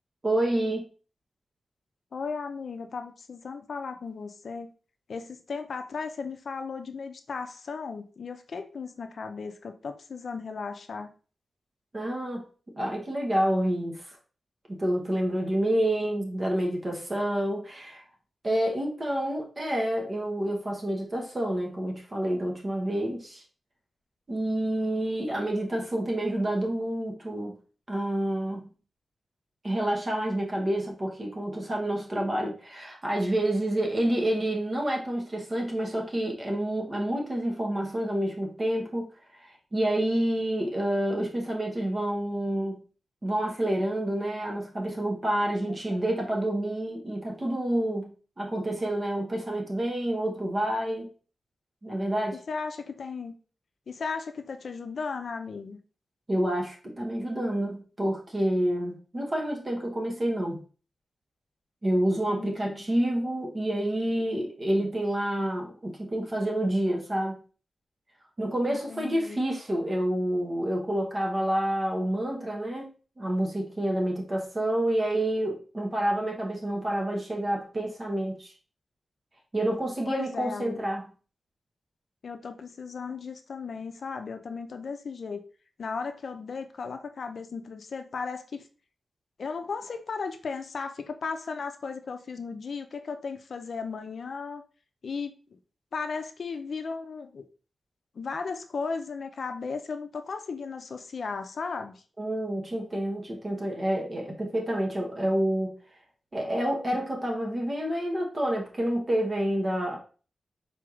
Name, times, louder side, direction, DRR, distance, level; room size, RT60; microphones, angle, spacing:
voice 1, 0.2-0.9 11.9-12.5 12.8-14.1 14.7-18.0 18.4-23.4 24.3-27.5 27.9-28.7 29.6-39.1 39.7-42.8 43.2-51.1 51.8-52.4 56.3-60.6 61.8-67.4 68.4-72.9 73.2-78.5 79.5-81.0 102.2-105.7 106.3-110.0, right 1 dB, 30° right, 0 dB, 0.9 m, -28 dB
voice 2, 2.1-4.7 5.1-11.1 45.6-46.0 52.5-53.3 53.9-55.8 62.3-62.8 68.7-69.4 80.1-80.8 82.2-85.4 85.8-88.7 89.4-94.7 95.0-95.6 95.9-97.4 98.1-102.0, left 5 dB, 65° left, 7 dB, 0.5 m, -36 dB
4.5 x 4.1 x 2.4 m, 0.38 s
wide cardioid pair, 115°, 0 cm